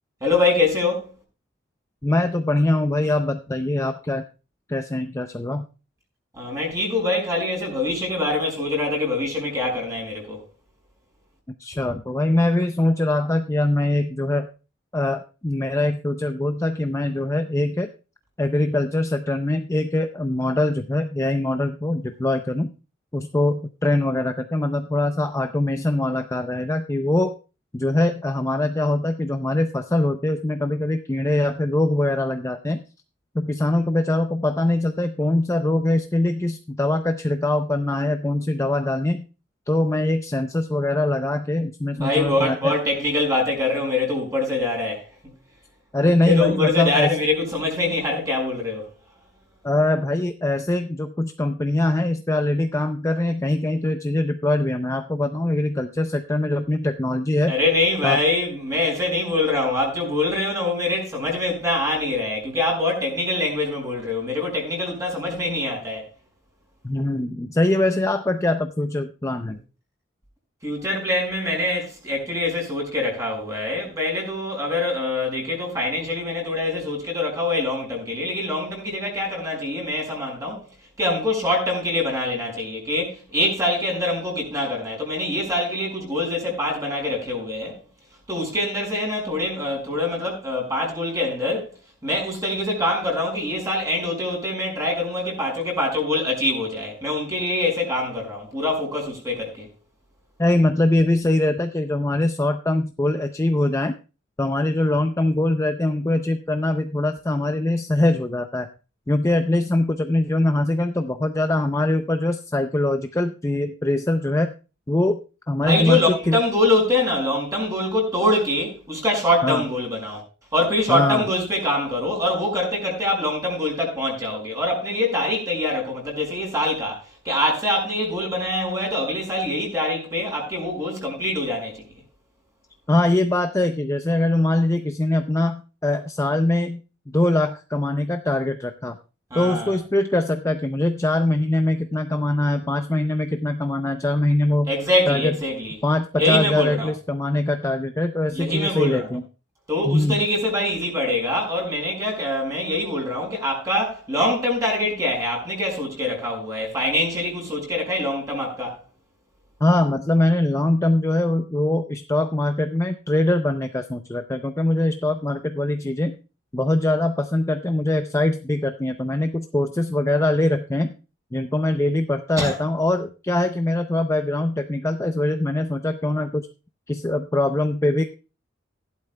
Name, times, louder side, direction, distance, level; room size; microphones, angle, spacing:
voice 1, 0.2-1.1 6.3-10.4 41.9-45.0 46.3-48.9 57.5-66.1 70.6-80.6 81.0-87.8 88.3-91.7 92.0-99.7 115.6-120.2 120.5-127.0 127.2-131.8 139.3-139.8 144.7-145.7 146.2-146.9 148.3-149.1 149.7-158.8 172.4-172.6, left 2 dB, 15° right, 5.0 m, -24 dB
voice 2, 2.0-4.2 4.7-5.6 11.6-14.5 14.9-17.9 18.4-22.7 23.1-27.3 27.7-32.8 33.3-39.3 39.7-42.8 45.9-47.1 49.6-57.5 58.0-58.2 66.8-69.6 100.4-103.9 104.4-108.7 109.1-114.5 114.9-115.2 115.5-116.4 119.4-119.6 120.9-121.2 132.9-136.8 137.1-139.0 139.3-144.7 145.1-145.4 145.8-149.2 149.8-150.2 159.6-166.2 166.5-171.0 171.3-176.5 176.9-178.0, left 1 dB, 15° left, 0.4 m, -22 dB
15.5 x 11.5 x 2.2 m
head